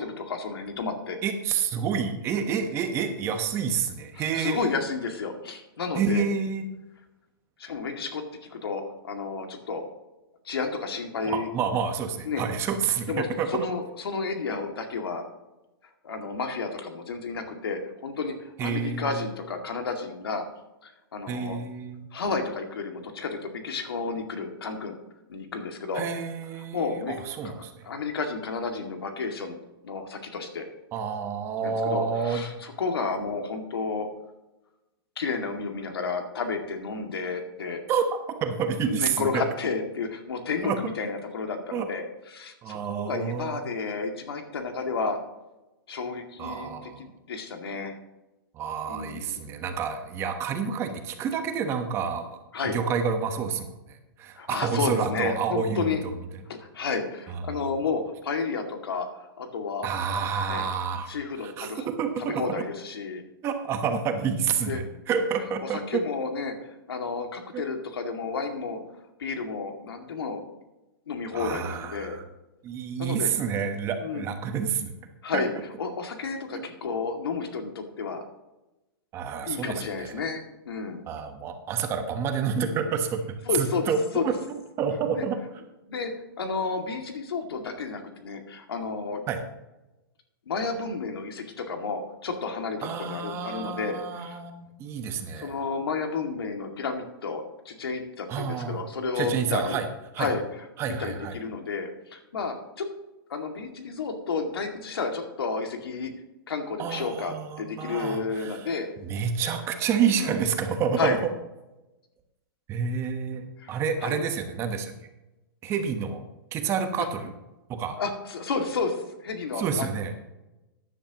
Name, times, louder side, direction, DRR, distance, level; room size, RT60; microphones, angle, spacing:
voice 1, 0.0-1.2 4.3-6.3 7.6-9.8 10.4-11.5 12.3-12.4 13.1-15.2 16.0-20.5 20.8-21.6 22.1-25.0 25.3-26.0 26.7-27.2 27.8-29.6 29.8-30.7 31.6-34.1 35.2-37.8 38.8-42.0 42.3-45.2 45.9-47.9 48.9-49.4 52.5-52.8 54.4-56.0 56.5-59.1 59.4-59.9 60.5-60.7 61.1-61.9 62.2-63.2 64.7-64.8 65.6-68.8 69.2-70.4 71.1-72.2 73.0-73.3 74.0-74.2 75.2-75.5 75.8-78.2 79.4-81.0 83.5-84.3 85.1-85.2 85.9-89.2 90.5-94.4 95.4-99.8 100.2-100.4 100.9-102.9 103.3-106.1 106.5-108.9 110.2-110.4 111.0-111.2 113.6-113.7 114.0-114.2 117.0-117.1 118.0-119.9, left 4 dB, 85° left, 4 dB, 2.3 m, -31 dB
voice 2, 1.2-4.7 5.9-6.7 11.2-13.7 18.6-19.2 21.3-22.1 25.9-27.9 30.9-32.6 37.9-38.1 38.4-39.4 40.6-40.8 41.7-41.9 42.6-43.6 46.4-47.0 48.5-52.4 52.6-56.1 57.3-57.6 59.8-61.1 61.4-62.6 63.4-66.0 67.5-67.6 71.3-72.2 72.6-74.9 75.3-75.4 79.1-80.2 81.1-84.4 84.8-85.4 89.3-89.4 92.8-95.6 98.3-98.8 99.1-99.9 100.1-100.3 100.8-101.4 106.8-108.8 109.0-111.2 112.7-114.9 115.6-116.2 116.5-117.3 117.7-118.0 119.6-120.1, right 6 dB, 20° right, 6 dB, 1.1 m, -29 dB
14.5 x 10.0 x 3.0 m, 0.99 s
hypercardioid pair, 155°, 12 cm